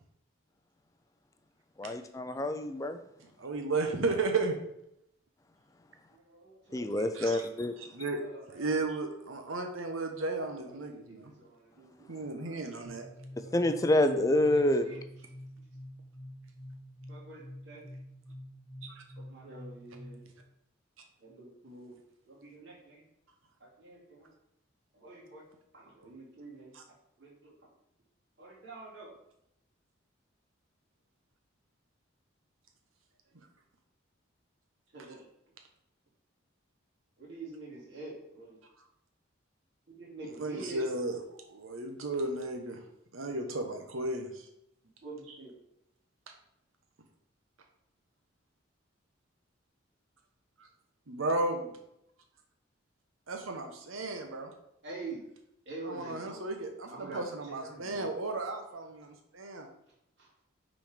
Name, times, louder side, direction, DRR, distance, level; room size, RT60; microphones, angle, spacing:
voice 1, 1.8-3.0 6.7-7.7 13.5-14.9, left 1 dB, 15° left, 9 dB, 0.4 m, -27 dB
voice 2, 3.4-4.6 7.0-7.5 7.8-8.2 8.5-11.3 12.1-13.1 18.8-19.0 26.7-26.8 40.4-42.8 43.1-44.5 50.6-50.7 51.1-51.8 53.3-54.5 55.8-59.7, right 2 dB, 90° right, 4 dB, 1.0 m, -34 dB
voice 3, 6.1-7.3 8.2-8.7 10.6-12.6 13.4-13.6 14.5-15.0 17.1-17.9 19.2-20.2 21.2-22.0 22.3-23.1 23.6-24.3 24.9-25.4 25.7-26.7 27.2-27.5 28.4-29.1 34.9-35.3 37.2-38.6 40.0-40.9 45.0-45.5 54.8-55.2 55.7-56.4 56.9-58.1 60.2-60.3, right 3 dB, 60° right, -5 dB, 2.5 m, -47 dB
sound 1, 12.9-20.4, equal, 45° left, 0.8 m, -48 dB
6.0 x 4.2 x 5.0 m, 0.78 s
head